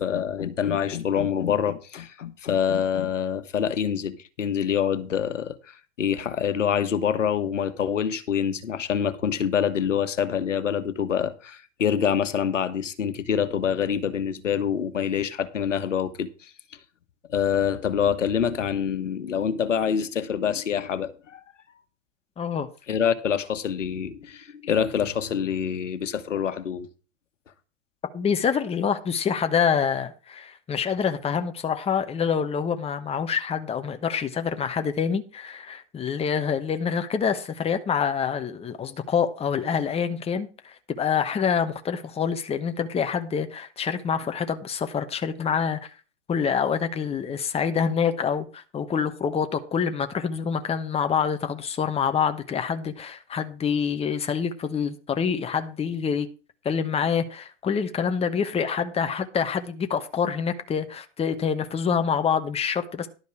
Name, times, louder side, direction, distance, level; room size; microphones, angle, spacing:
voice 1, 0.0-5.6 6.0-16.5 17.3-21.4 22.9-26.9, left 8 dB, 90° left, 1.3 m, -26 dB
voice 2, 22.4-22.7 28.1-45.9 46.3-56.3 56.6-63.1, left 7 dB, 15° left, 1.1 m, -26 dB
11.5 x 5.3 x 6.2 m
hypercardioid pair, 115°, 36 cm